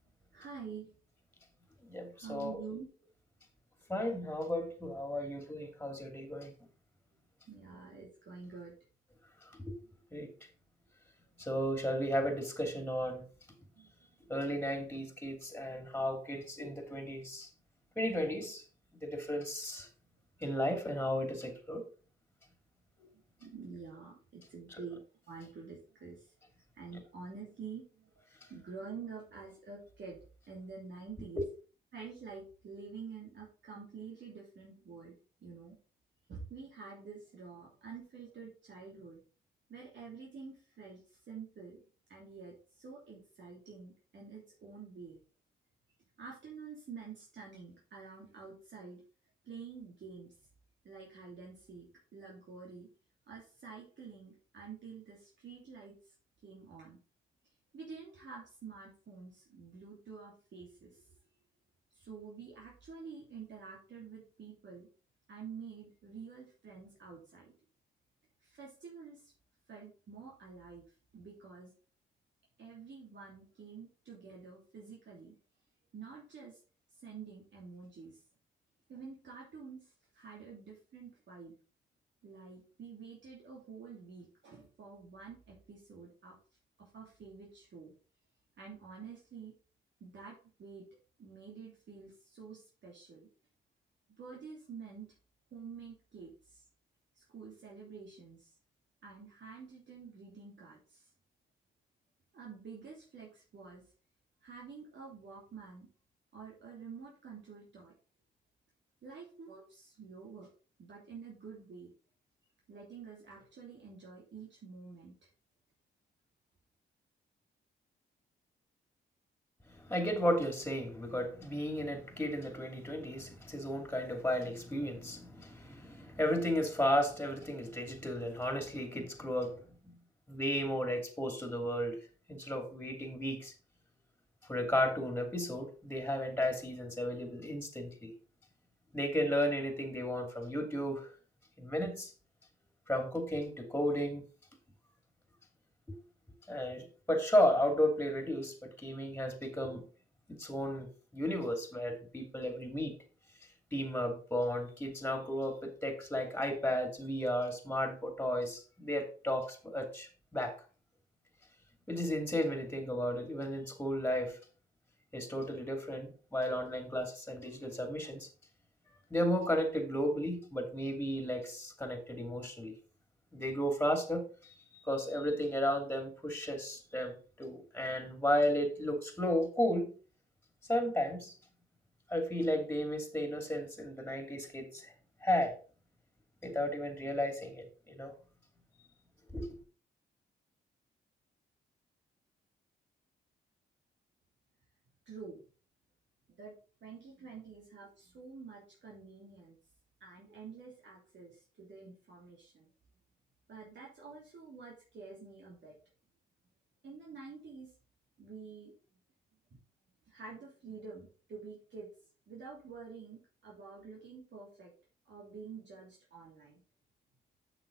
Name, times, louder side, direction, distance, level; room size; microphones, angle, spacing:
voice 1, 0.3-1.0 2.1-2.9 7.5-8.7 13.7-14.2 23.1-26.3 26.7-31.4 31.9-35.1 35.4-35.8 36.3-39.2 39.7-41.8 42.1-45.2 46.2-49.0 49.4-50.5 50.8-52.9 53.3-56.1 56.4-57.0 57.7-61.1 61.9-64.9 65.3-67.5 68.4-69.3 69.7-70.8 71.1-71.7 72.6-75.3 75.9-76.6 77.0-78.2 78.9-81.5 82.2-86.4 86.8-87.9 88.6-89.6 90.0-90.9 91.2-93.3 94.2-95.1 95.5-96.6 97.1-98.5 99.0-101.1 102.3-103.9 104.4-105.9 106.3-108.0 109.0-110.5 110.8-111.9 112.7-115.3 195.1-195.4 196.3-199.6 200.0-202.7 203.5-205.7 206.8-207.7 208.2-208.7 209.5-209.6 210.1-211.9 212.3-214.7 215.0-216.6, right 5 dB, 65° right, 2.8 m, -49 dB
voice 2, 1.9-2.6 3.9-6.5 10.1-10.3 11.4-13.2 14.3-17.5 18.0-18.6 19.0-19.9 20.4-21.8 23.0-23.1 119.7-129.6 130.3-132.0 132.3-133.5 134.4-138.1 138.9-141.1 141.6-142.1 142.9-144.2 146.5-149.8 150.4-152.9 153.7-160.6 161.9-164.4 165.1-168.3 169.1-172.7 173.3-179.9 180.7-181.3 182.1-184.9 185.2-185.6 186.4-188.1 189.3-189.5, equal, 10° left, 2.6 m, -34 dB
8.0 x 6.1 x 3.9 m
supercardioid pair, 60°, 20 cm